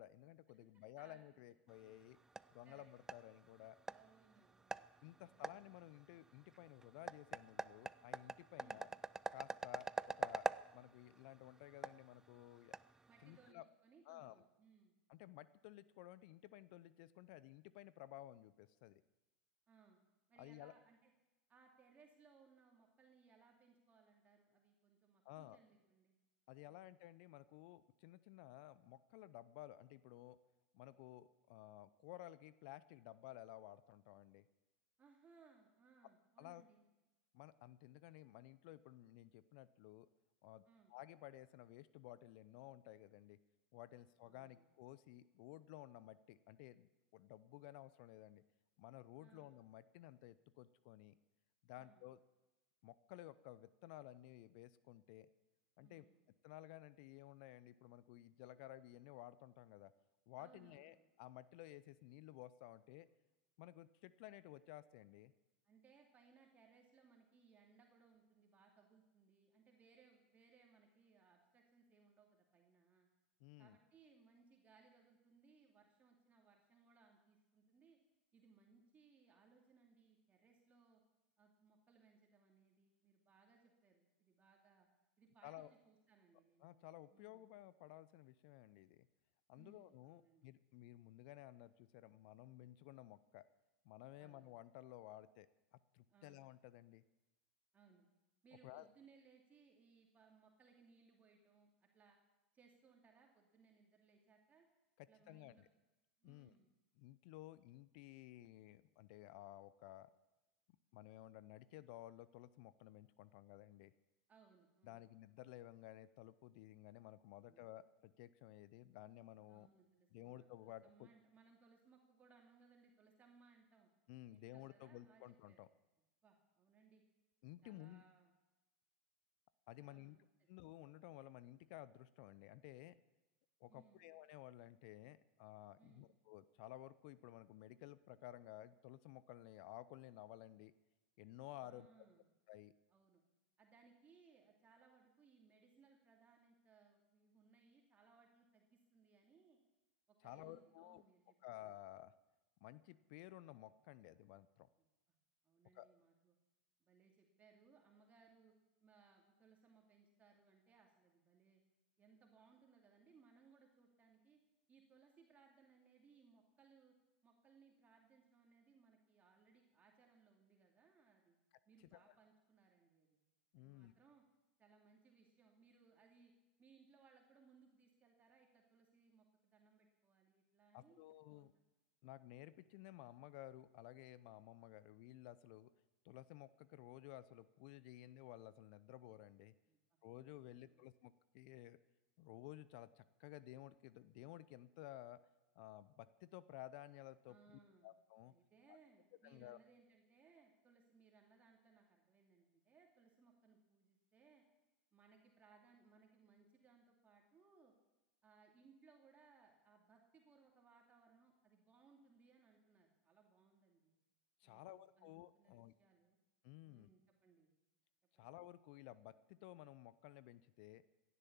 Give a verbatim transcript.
ఎందుకంటే కొద్దిగా ఆ! భయాలనేటివి ఎక్కువయ్యాయి. దొంగలు పడతారని కూడా. ఇంత స్థలాన్ని మనం ఇంటి ఇంటి పైన వృధా చేసే బదులు, ఆ ఇంటి పైన కాస్త ఒక మనకు ఇలాంటివి ఉంటాయి గదండీ! మనకు య మట్టి చిన్న చిన్న తోలిచ్చుకొని ఆ! కొంచెం హ్మ్. అంటే మట్టి తొల్లించుకోవడం అంటే ఇంటి పైన తొల్లిచ్చేసుకుంటే అది ఇంటి పైన ప్రభావం చూపిస్తది. ఆ! మరి అది ఎలా ఎలా అంటే ఆ టెర్రస్‌లో ఉన్న మొక్కల్ని ఎలా పెంచుకోవాలంటారు? అవి కొంచెం మాకు ఆ! సూచనలివ్వండి. అది ఎలా అంటే అండి, మనకు చిన్న చిన్న మొక్కల డబ్బాలు అంటే ఇప్పుడు మనకు ఆహ్, కూరలకి ప్లాస్టిక్ డబ్బాలు ఎలా వాడుతుంటామండి. ఆహా! ఆ! అ అలా అవునండి. మన అంతెందుకండి మన ఇంట్లో ఇప్పుడు నేను చెప్పినట్లు ఆహ్, ఆ! తాగి పడేసిన వేస్ట్ బాటిల్ ఎన్నో ఉంటాయి గదండీ! వాటిల్ని సగానికి ఆ! కోసి రోడ్లో ఉన్న మట్టి అంటే డబ్బు గాని అవసరం లేదండి. మన ఆ! రోడ్లో ఉన్న మట్టినంతా ఎత్తుకొచ్చుకొని ఆ! దాంట్లో మొక్కల యొక్క విత్తనాలన్నీ వేసుకుంటే అంటే హ్మ్. విత్తనాలు గానంటే ఏమున్నాయండి? ఇప్పుడు మనకు ఈ జీలకర్ర ఇయన్నీ వాడుతుంటాం గదా! వాటిల్నే అవునవును. ఆ మట్టిలో ఏసేసి నీళ్లు పోస్తా ఉంటే మనకు చెట్లనేటివి వచ్చేస్తాయండి. అంటే పైన టెర్రస్‌లో మనకి ఎండ కూడా ఉంటుంది. బా తగులుతుంది. అంటే వేరే, వేరే మనకి అబ్‌స్ట్రక్షన్స్ ఏమి ఉండవు కదా పైన. హ్మ్. కాబట్టి మంచి గాలి తగులుతుంది. వర్షం వచ్చినా వర్షం గూడా తీసుకుంటుంది. ఇది మంచి ఆలోచనండి. టెర్రస్‌లో ఆహ్, మొక్కలు పెంచటం అనేది. మీరు బాగా చెప్పారు. ఇది బాగా ఇది చాలా పాటించి చూస్తానండి ఆ! నేను. చాలా హ్మ్. ఉపయోగప పడాల్సిన విషయమే అండి ఇది. హ్మ్. అందులోనూ అవునండి. మీరు మీరు ముందుగానే అన్నారు చూసారా? మనం పెంచుకున్న మొక్క, మనమే మన అవును. వంటల్లో వాడితే ఆ తృప్తి ఎలా అవును. ఉంటదండి? అవును. మీరు ఒకవేళ పొద్దున్నే లేచి ఈ ప మొక్కలకి నీళ్లు పోయటం అట్లా చేస్తూ ఉంటారా? పొద్దున్నే నిద్ర లేచాక ఇట్లా మా ఖచ్చితంగా ఇంట్లో అండి. హ్మ్. హ్మ్. ఇంట్లో ఇంటి అంటే ఆహ్, ఒక మనం ఏమంటాం నడిచే దోవల్లో తులసి మొక్కను పెంచుకుంటాం గదండీ! అవును. అవును. దానికి నిద్ర లేవంగానే, తలుపు తీయంగానే మనకు మొదట హ్మ్. ప్రత్యక్షమయ్యేది దాన్నే మనం అవును. తులసమ్మ. దేవుడితో పాటు తులసమ్మ కొ అంట మనం తులసి మొక్క గూడా అనం గదండీ! తులసమ్మ అంటాం. హ్మ్. ఇంట్లో దేవుడితో గదా! బా చెప్పారు. కొలుచుకుంటుంటాం. అబ్బా! అవునండి. ఇంటి చాలా ముం అది ఆ! మన ఇంటి ముందు చెప్పండి. ఉండటం వల్ల మన ఇంటికి ఆ అదృష్టం అండి. అంటే హ్మ్. ఒకప్పుడు ఏమనేవాళ్ళంటే ఆహ్, హ్మ్. మనకు చాలా వరకు ఇప్పుడు మనకు మెడికల్ ప్రకారంగా తులసి మొక్కల్ని, ఆకుల్ని నమలండి. ఎన్నో ఆరోగ్యాలు ఆ! కలుగుతాయి. అవును. ఆహ్, దానికి చాలా వటుకు ఈ మెడిసినల్ ప్రధానిక ఇవున్నయి. చాలా వాటిలిని తగ్గిస్తుంది అని ఒక చాలా ఇది వరకు అవును. మీరు ఒక చెప్పింది. మంచి పేరున్న మొక్కండి అది మాత్రం. అబ్బా! ఒక అవునండి. మాతో భలే చెప్పారు. అమ్మగారు మా తులసమ్మ పెంచుతారు అంటే అసలది భలే ఎంత బావుంటుందో గదండీ! మనం గూడా చూడటానికి ఈ తులసి ప్రార్థననేది ఈ మొక్కలు మొక్కల్ని ప్రార్థించడం అనేది మనకి ఆల్రెడీ ఆచారంలో ఉంది గదా! అది మీరు బా ఖచ్చితంగా. పంచుకున్నారండి అది. అది హ్మ్. మాత్రం చాలా మంచి విషయం. మీరు అది మీ ఇంట్లో వాళ్ళకి కూడా ముందుకు తీసుకెళ్తారా? ఇట్లా తులసి మొక్కకి దండం బెట్టుకోవాలి ఇట్లా అని అసలు చెప్తూ ఉంటారా? నాకు నేర్పించిందే మా అమ్మగారు, అలాగే మా అమ్మమ్మ గారు. వీళ్ళసలు తులసి మొక్కకి రోజు అసలు పూజ చేయందే వాళ్ళసలు నిద్రపోరండి. అబ్బా! రోజు వెళ్లి ఆ! తులసి మొక్కకి రోజు చాలా చక్కగా దేవుడికి ద దేవుడికి ఎంత ఆహ్, భక్తితో ప్రాధాన్యాలతో ఆ! పూజ చేస్తాం. అయితే అదే విధంగా మీరన్నదేంటంటే, తులసి మీరన్న దాంట్లో నాకర్థమైందేంటంటే, తులసి మొక్కను పూజిస్తే మనకి ప్రాధాన్ మనకి మంచి దాంతో పాటు ఆహ్, ఇంట్లో గూడా ఆ భక్తిపూర్వక వాతావరణం అది బావుంటుంది అని అంటున్నారు. చాలా బావుందండి. మీరు చాలా వరకు పంచుకున్న ఆహ్, విషయాలు. హ్మ్. హ్మ్. చెప్పండి. చెప్పండి. చాలా వరకు ఇలా భక్తితో మనం మొక్కల్ని పెంచితే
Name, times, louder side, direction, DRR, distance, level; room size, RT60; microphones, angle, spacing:
voice 1, 0.0-2.2 2.5-3.8 5.0-8.9 9.3-10.5 10.7-12.8 13.2-13.6 14.1-14.3 15.1-19.0 20.4-20.7 25.2-25.6 26.5-30.4 30.7-34.4 36.4-36.6 37.3-40.1 40.4-40.6 40.9-43.4 43.7-48.4 48.8-51.2 51.6-52.2 52.8-55.3 55.8-56.0 56.4-59.9 60.3-63.1 63.6-65.3 73.4-73.8 85.4-85.7 86.6-89.1 89.5-93.4 93.8-95.5 95.9-97.0 98.6-98.9 105.0-105.7 106.2-106.5 107.0-110.1 110.9-113.9 114.8-119.7 120.1-121.1 124.1-125.7 127.4-128.0 129.7-130.2 130.5-133.0 133.6-140.7 141.2-141.9 142.5-142.7 150.2-151.0 151.4-152.1 152.6-154.7 155.7-155.9 171.9-172.1 173.5-173.9 180.7-181.5 182.0-185.7 186.0-189.5 190.0-191.8 192.2-195.2 195.6-198.3 198.7-198.8 199.2-199.6 214.4-215.7 216.4-216.9 218.2-220.8, left 15 dB, 55° left, 18 dB, 0.6 m, -55 dB
sound 1, 1.7-13.5, right 3 dB, 10° right, 0.4 m, -47 dB
voice 2, 3.9-4.9 5.2-5.7 8.6-8.9 13.1-14.9 19.7-20.0 20.3-21.1 21.5-26.1 26.6-26.9 35.0-36.8 40.6-40.9 43.9-44.7 49.2-49.5 51.8-52.0 55.8-56.3 60.4-61.1 65.6-73.1 73.6-78.0 78.3-81.0 81.4-84.9 85.2-87.5 89.5-90.5 94.2-94.5 96.1-96.4 97.7-98.1 98.4-102.2 102.5-104.7 105.1-105.6 106.2-106.7 114.3-115.2 117.4-117.7 119.5-123.9 124.3-125.6 126.2-127.0 127.6-128.3 129.8-130.5 133.7-134.1 135.7-136.1 141.6-142.3 142.9-143.2 143.6-149.6 150.1-151.5 154.8-154.9 155.4-156.4 156.8-158.5 158.8-161.6 162.0-164.4 164.7-167.0 167.2-171.4 171.7-173.2 173.5-174.2 174.6-176.3 176.6-181.0 181.3-181.5 189.6-190.0 190.4-190.9 197.3-197.9 198.2-204.4 204.9-207.7 208.2-213.9 214.4-216.2 216.6-217.5 218.2-218.3, right 5 dB, 25° right, 1 dB, 2.6 m, -69 dB
16.5 x 11.0 x 7.2 m, 1.0 s
hypercardioid pair, 90°, 6 cm